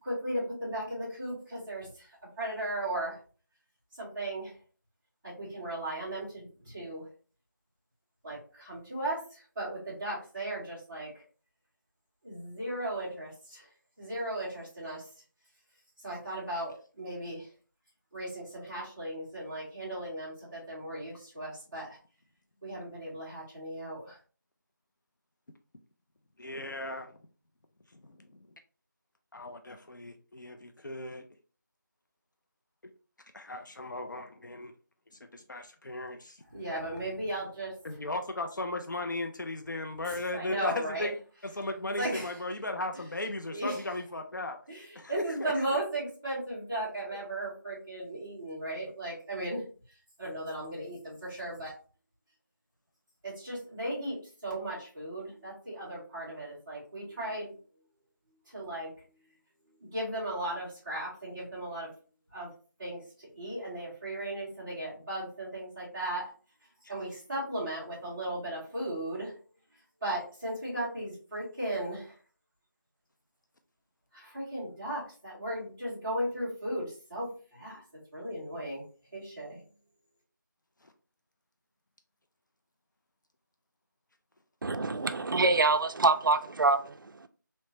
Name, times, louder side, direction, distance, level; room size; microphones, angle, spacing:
voice 1, 0.0-2.1 2.4-3.2 3.9-4.5 5.2-7.1 8.2-11.1 12.2-13.7 14.0-15.0 16.0-17.5 18.1-22.0 22.6-24.2 36.5-37.7 40.1-41.1 42.0-42.3 43.5-43.8 44.7-49.6 50.2-51.7 53.2-54.2 54.4-57.5 58.5-58.9 59.8-61.9 62.3-62.5 62.8-66.3 66.9-69.3 70.0-72.1 74.1-77.8 78.1-78.8 79.1-79.6, right 1 dB, 10° right, 0.9 m, -36 dB
voice 2, 26.4-27.2 27.9-28.5 29.3-31.2 33.3-34.7 35.1-36.4 37.8-41.2 41.4-44.6 44.9-45.8 47.1-47.2 48.8-48.9 80.8-80.9, left 2 dB, 65° left, 0.5 m, -37 dB
voice 3, 84.6-87.3, right 3 dB, 80° right, 0.4 m, -26 dB
3.2 x 3.0 x 2.9 m
figure-of-eight pair, 175°, 11 cm